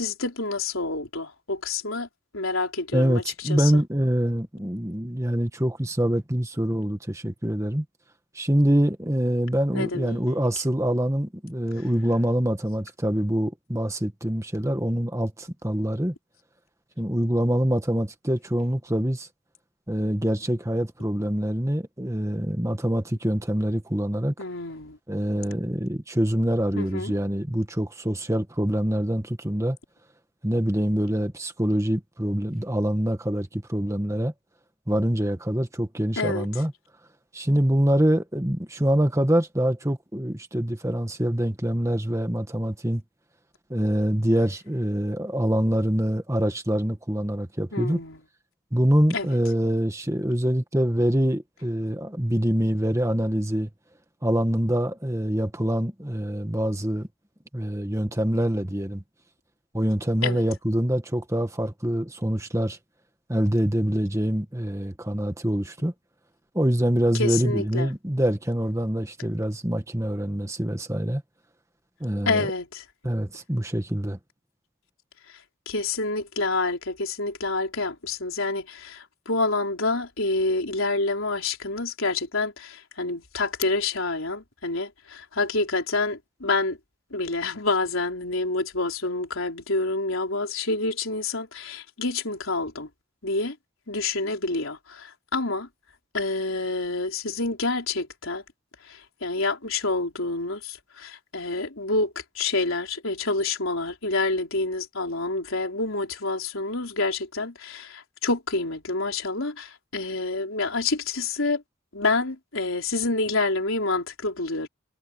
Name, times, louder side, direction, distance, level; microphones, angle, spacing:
voice 1, 0.0-2.1 2.3-3.7 9.7-10.4 24.4-25.0 26.8-27.1 36.2-36.5 47.7-48.2 49.1-49.4 60.2-60.4 67.1-67.9 72.3-72.8 75.7-86.8 87.1-92.9 93.2-93.6 93.9-95.7 96.1-98.4 98.8-111.6 111.9-114.7, left 3 dB, 80° left, 4.0 m, -28 dB
voice 2, 2.9-7.8 8.3-16.1 17.0-19.3 19.9-24.3 25.1-29.8 30.4-34.3 34.9-36.7 37.3-43.0 43.7-48.0 48.7-53.7 54.2-57.1 57.5-59.0 59.7-62.8 63.3-65.9 66.5-71.2 72.0-72.5 73.0-74.2, equal, 15° right, 1.8 m, -25 dB
head